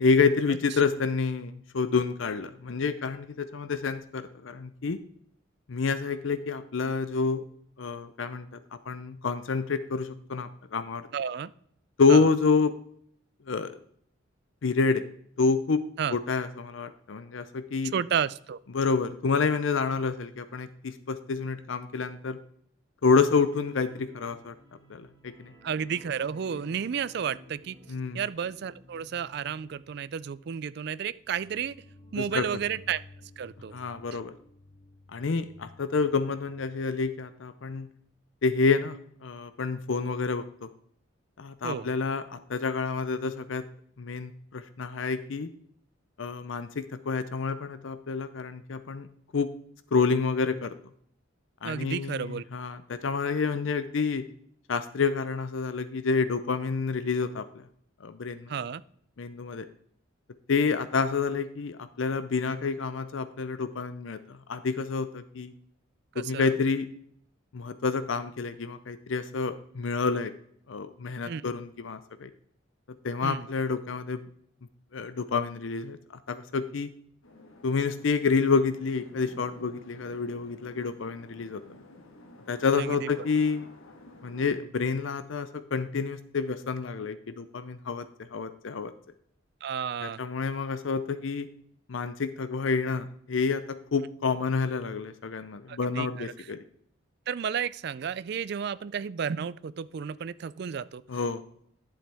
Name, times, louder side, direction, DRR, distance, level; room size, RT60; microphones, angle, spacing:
voice 1, 0.0-5.0 5.7-7.4 7.8-8.5 8.9-11.0 12.0-12.7 13.5-13.8 14.6-15.0 15.4-15.8 16.1-17.9 18.7-22.4 23.0-24.5 24.9-25.1 25.4-25.5 27.9-28.2 32.2-32.5 33.7-34.3 35.1-37.9 38.4-40.7 41.4-43.6 44.0-45.5 46.2-49.1 49.3-49.5 49.9-50.7 51.6-54.2 54.7-57.6 58.0-58.5 59.2-59.6 60.5-65.5 66.2-66.9 67.5-70.3 70.7-72.3 73.0-74.3 74.9-76.0 76.3-76.9 77.6-81.6 82.5-83.7 84.2-88.9 90.0-91.5 91.9-96.6 101.1-101.4, left 4 dB, 70° left, 12 dB, 0.6 m, -28 dB
voice 2, 11.1-11.5 12.1-12.3 16.0-16.2 17.9-18.6 25.6-27.8 28.1-31.7 32.1-33.0 33.4-33.8 41.6-41.9 51.6-52.4 58.5-58.8 66.2-66.6 71.3-71.4 73.2-73.5 82.7-83.1 89.6-90.2 95.7-96.5 97.3-101.0, right 7 dB, 55° right, 17 dB, 0.4 m, -32 dB
sound 1, 23.5-36.7 37.0-37.2 37.6-37.7, equal, 15° left, 3.0 m, -54 dB
sound 2, 77.2-84.5, left 2 dB, 90° left, 1.4 m, -52 dB
11.5 x 7.4 x 3.5 m, 0.65 s
head